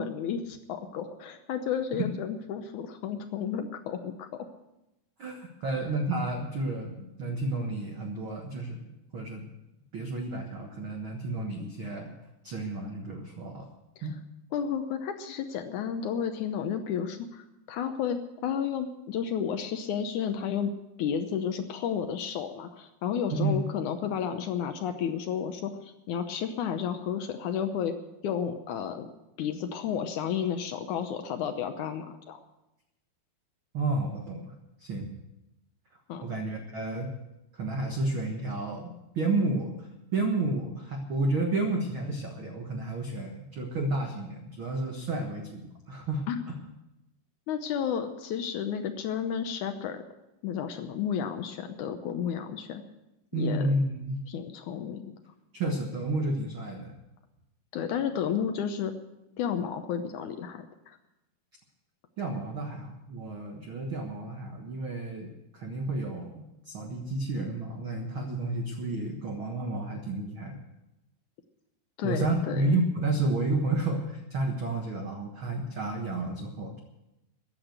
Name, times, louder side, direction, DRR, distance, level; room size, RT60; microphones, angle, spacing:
voice 1, 0.0-4.3 5.7-5.8 14.0-14.1 14.5-20.7 21.0-27.9 28.2-29.1 29.4-32.4 36.1-36.2 46.3-46.4 47.5-50.0 50.4-52.8 53.4-53.7 54.3-55.1 57.7-58.9 59.4-61.0 72.0-72.8, left 8 dB, 75° left, 7 dB, 1.8 m, -32 dB
voice 2, 5.2-8.8 9.1-9.5 9.9-12.1 12.4-13.7 14.0-14.1 23.3-23.6 33.7-34.5 34.8-35.1 36.2-37.1 37.5-46.6 53.3-54.2 55.5-56.9 62.2-70.6 72.0-76.8, right 2 dB, 65° right, 3 dB, 1.2 m, -31 dB
15.0 x 10.0 x 8.0 m, 0.92 s
omnidirectional pair, 4.6 m